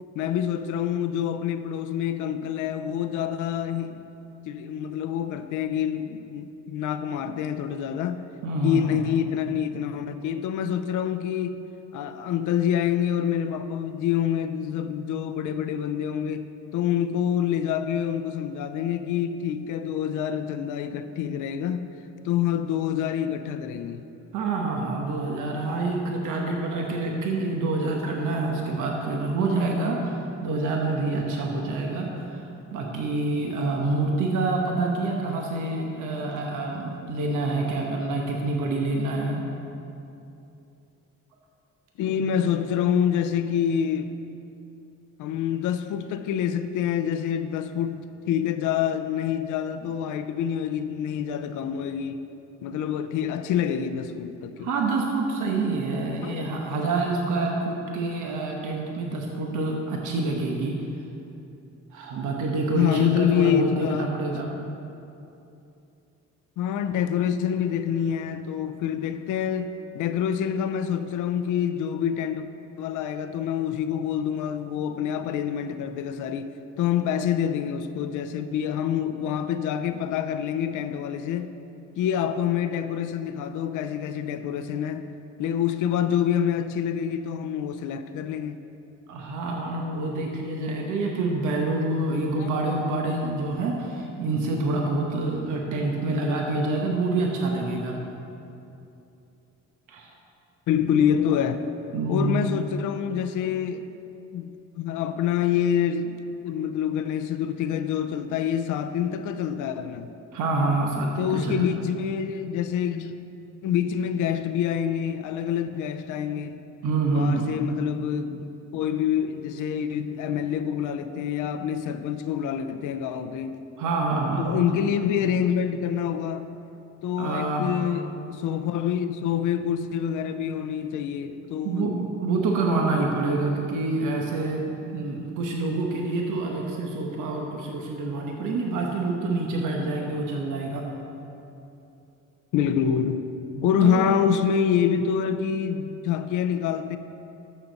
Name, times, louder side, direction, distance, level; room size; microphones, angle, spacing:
voice 1, 0.1-4.1 4.5-8.2 8.6-11.6 11.9-16.5 16.7-21.9 22.2-24.1 42.0-44.1 45.2-52.3 52.6-54.7 56.2-56.5 62.7-64.1 66.6-72.4 72.8-81.5 82.0-85.1 85.4-88.6 92.4-92.5 100.7-101.6 102.1-103.9 104.3-110.1 111.2-113.2 113.6-116.6 117.1-123.6 124.5-126.5 127.0-131.9 142.5-143.2 143.6-147.0, left 9 dB, 85° left, 0.6 m, -26 dB
voice 2, 8.4-9.0 24.3-32.4 32.7-39.4 54.6-60.8 61.9-64.6 89.1-97.9 99.9-100.1 101.9-102.4 110.3-111.7 116.8-117.5 123.8-124.6 127.2-127.7 131.6-134.6 134.9-140.8 143.5-144.0, right 2 dB, 85° right, 1.2 m, -27 dB
13.0 x 6.6 x 4.0 m
cardioid pair, 90°, 30 cm